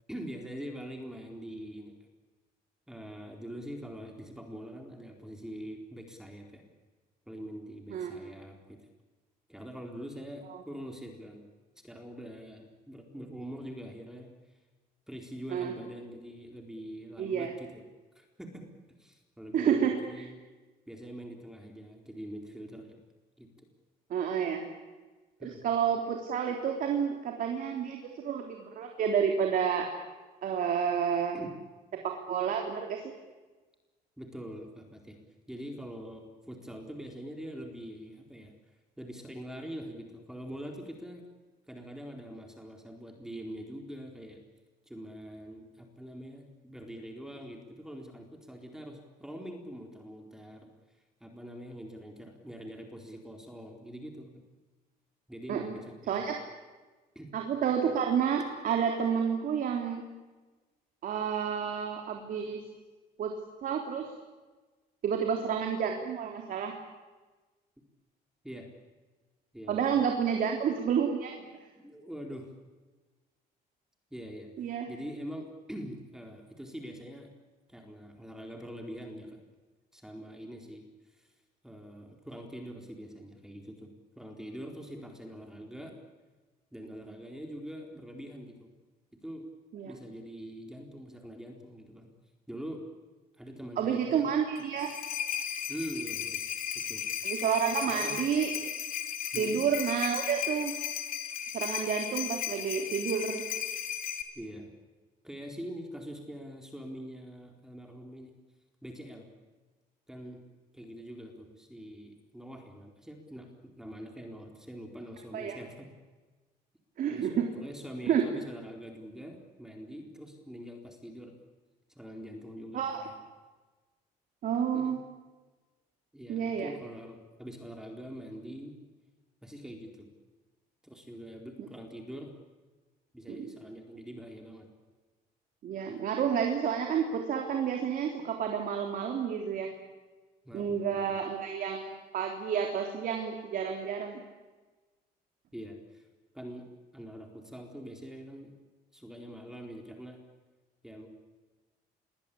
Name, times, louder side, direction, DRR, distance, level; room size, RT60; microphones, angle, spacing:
voice 1, 0.1-1.9 2.9-6.6 7.3-8.8 9.5-11.4 11.8-14.3 15.1-17.8 18.1-18.7 19.0-20.4 20.9-23.0 23.4-23.5 25.4-25.7 31.3-31.5 34.2-35.2 35.5-38.5 39.0-41.2 41.7-44.4 44.9-50.7 51.2-54.4 55.3-56.0 57.1-57.3 68.4-68.7 69.5-70.0 71.8-72.5 74.1-74.5 74.9-77.3 77.7-79.4 79.9-81.3 81.6-83.9 84.2-86.0 86.7-88.7 89.2-89.4 89.8-92.1 92.5-92.8 93.4-94.3 94.5-94.7 95.7-96.4 96.7-97.0 97.8-98.2 99.3-99.6 104.4-104.7 105.2-108.3 108.8-109.3 110.1-110.4 110.7-115.9 117.1-121.3 121.9-123.2 124.7-125.0 126.1-128.8 129.4-130.1 130.8-132.3 133.1-134.7 135.9-136.0 140.4-141.1 145.5-146.1 146.3-146.7 146.9-148.5 148.9-150.2 150.8-151.1, equal, 5° right, 2 dB, 4.2 m, -44 dB
voice 2, 17.2-17.5 19.5-20.3 24.1-24.6 25.4-29.9 30.4-31.4 31.9-33.1 55.5-55.8 56.1-56.4 57.3-60.0 61.0-62.6 63.2-63.3 63.6-64.1 65.0-66.7 69.7-71.5 74.6-74.9 89.7-89.9 93.8-94.9 97.2-98.5 99.4-100.7 101.5-103.4 115.3-115.6 117.0-117.5 118.1-118.2 122.7-123.1 124.4-125.0 126.3-126.7 131.6-131.7 133.3-133.5 135.6-139.7 140.5-144.2, right 7 dB, 55° right, 3 dB, 3.5 m, -30 dB
sound 1, 94.6-104.2, left 9 dB, 60° left, 3.4 m, -35 dB
27.5 x 22.0 x 8.6 m, 1.2 s
cardioid pair, 125°, 17 cm